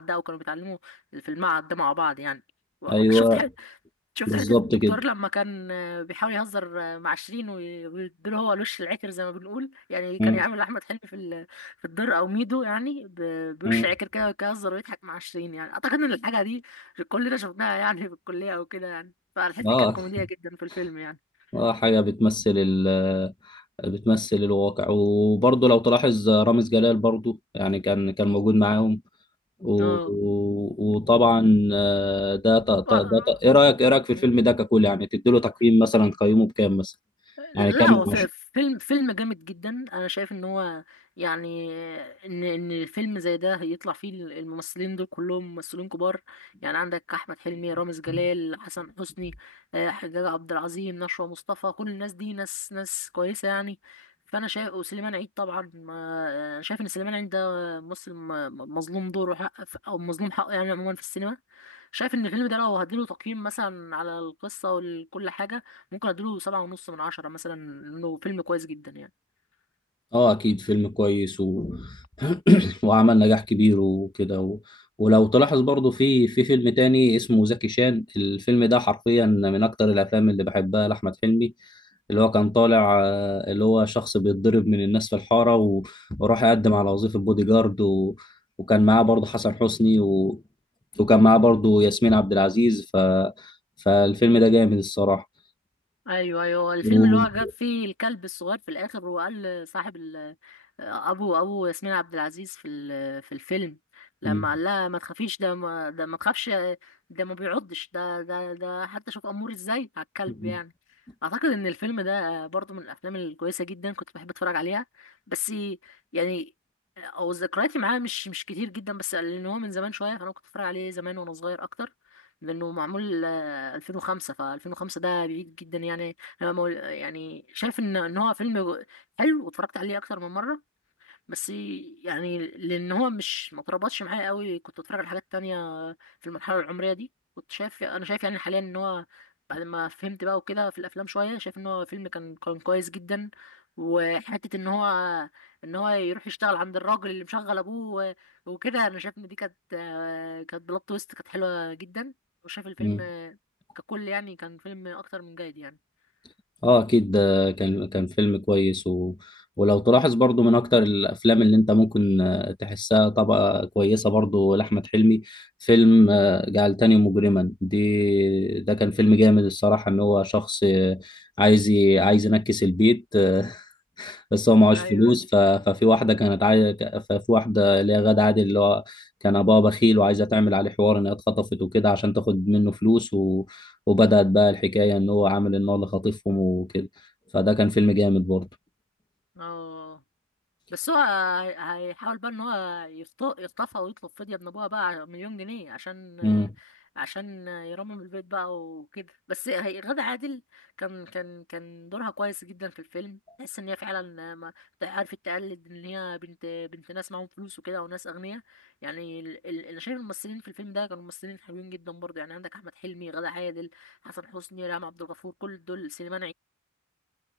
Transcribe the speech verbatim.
ده وكانوا بيتعلموا في المعهد ده مع بعض يعني. شفت ايوه، شفت حته بالظبط كده. الدكتور لما كان بيحاول يهزر مع شيرين وي- ويديله هو الوش العكر زي ما بنقول، يعني كان مم. يعمل احمد حلمي في ال- في الدور او ميدو يعني ب- بوش مم. عكر كده ويهزر ويضحك مع شيرين. يعني اعتقد ان الحاجه دي كلنا شفناها يعني في الكليه او كده يعني، فالحته دي كانت اه كوميديه جدا في الفيلم يعني. اه حاجة بتمثل ال بتمثل الواقع. وبرضه لو تلاحظ رامز جلال برضه يعني كان كان موجود معاهم. و... اه و- وطبعا آه، ده ط... ط- ده طبعا. ط... ايه رأيك ايه رأيك في الفيلم ده ككل؟ يعني تديله تقييم مثلا، قيمه بكام مثلا؟ يعني لا كام هو من ف- عشرة؟ فيلم فيلم جامد جدا. انا شايف ان هو يعني ان ان فيلم زي ده يطلع فيه الممثلين دول كلهم ممثلين كبار. يعني عندك احمد حلمي، رامز جلال، حسن حسني، آه، حجاج عبد العظيم، نشوى مصطفى، كل الناس دي ناس ناس كويسه يعني. فانا شايف وسليمان عيد طبعا، ما- انا شايف ان سليمان عيد ده ممثل م- مظلوم دوره حق او مظلوم حقه يعني عموما في السينما. شايف ان الفيلم ده لو هديله تقييم مثلا على القصه وكل حاجه ممكن اديله سبعة ونص من عشرة مثلا، لأنه فيلم كويس جدا يعني. اه اكيد فيلم كويس و... وعمل نجاح كبير وكده و... ولو تلاحظ برضو في في فيلم تاني اسمه زكي شان. الفيلم ده حرفيا من اكتر الافلام اللي بحبها لاحمد حلمي. اللي هو كان طالع آه، اللي هو شخص بيتضرب من الناس في الحارة و... وراح يقدم على وظيفة بودي جارد و... وكان معاه برضو حسن حسني و... وكان معاه برضو ياسمين عبد العزيز. ف... فالفيلم ده جامد الصراحة. أيوه أيوه، الفيلم اللي هو جاب فيه الكلب الصغير في الآخر وقال صاحب ال أبو أبو ياسمين عبد العزيز في ال- في الفيلم، و... لما قال لها ما تخافيش، ده ما ده ما تخافش، ده ما بيعضش، ده ده ده حتى شوف أمور ازاي على الكلب يعني. أعتقد إن الفيلم ده برضه من الأفلام الكويسة جدا كنت بحب أتفرج عليها. بس يعني او ذكرياتي معاه مش مش كتير جدا، بس لان هو من زمان شويه، فانا كنت اتفرج عليه زمان وانا صغير اكتر، لانه معمول آه، ألفين وخمسة، ف ألفين وخمسة ده بعيد جدا يعني. انا مول- يعني شايف ان ان هو فيلم حلو واتفرجت عليه اكتر من مره. بس يعني لان هو مش ما تربطش معايا قوي، كنت اتفرج على حاجات تانية في المرحله العمريه دي. كنت شايف انا شايف يعني حاليا ان هو بعد ما فهمت بقى وكده في الافلام شويه، شايف ان هو فيلم كان كان كويس جدا. وحته ان هو ان هو يروح يشتغل عند الراجل اللي مشغل ابوه وكده، انا شايف ان دي كانت كانت بلوت تويست كانت حلوه جدا. وشايف الفيلم و... ككل يعني كان فيلم اكتر من جيد يعني. اه اكيد ده كان كان فيلم كويس و... ولو تلاحظ برضو من اكتر الافلام اللي انت ممكن آه، تحسها طبقة كويسة برضو لاحمد حلمي، فيلم آه، جعلتني مجرما. دي ده كان فيلم جامد الصراحة. ان هو شخص آه، عايز ي... عايز ينكس البيت آه، بس هو معهوش ايوه فلوس. ف... ففي واحدة كانت عايزة، ففي واحدة اللي هي غادة عادل اللي هو كان أبوها بخيل وعايزة تعمل عليه حوار إنها اتخطفت وكده عشان تاخد منه فلوس و... وبدأت بقى الحكاية إن هو عامل إن هو اللي خاطفهم وكده. فده كان فيلم جامد برضه. اه. بس هو هي- هيحاول بقى ان هو يخط- يخطفها ويطلب فدية من ابوها بقى مليون جنيه عشان مم. عشان يرمم البيت بقى وكده. بس هي غادة عادل كان كان كان دورها كويس جدا في الفيلم. تحس ان هي فعلا ما عارفة تقلد ان هي بنت بنت ناس معاهم فلوس وكده وناس اغنياء يعني. ال- ال- انا شايف الممثلين في الفيلم ده كانوا ممثلين حلوين جدا برضه يعني. عندك احمد حلمي، غادة عادل، حسن حسني، ريهام عبد الغفور، كل دول، سليمان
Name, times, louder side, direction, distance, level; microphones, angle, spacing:
voice 1, 0.0-2.4 2.8-3.7 4.2-21.2 29.7-30.2 31.9-32.1 32.5-33.4 34.1-34.3 37.4-38.3 38.5-69.1 86.3-86.5 96.1-110.7 111.2-116.5 117.0-121.9 122.1-130.6 131.1-137.1 137.5-148.1 148.5-152.1 152.4-153.4 153.9-155.8 174.7-175.2 189.4-190.0 190.7-196.5 197.0-216.3, left 3 dB, 65° left, 2.3 m, -30 dB
voice 2, 2.9-3.4 4.3-4.9 10.2-10.4 13.6-13.9 19.6-19.9 21.5-29.0 29.6-36.9 37.5-38.2 70.1-81.5 82.1-88.3 88.7-90.4 91.0-93.5 93.9-95.2 96.8-97.2 104.2-104.4 110.4-110.5 152.8-153.0 156.6-173.6 174.0-186.9 187.3-188.5 196.2-196.5, left 2 dB, 20° left, 0.8 m, -20 dB
head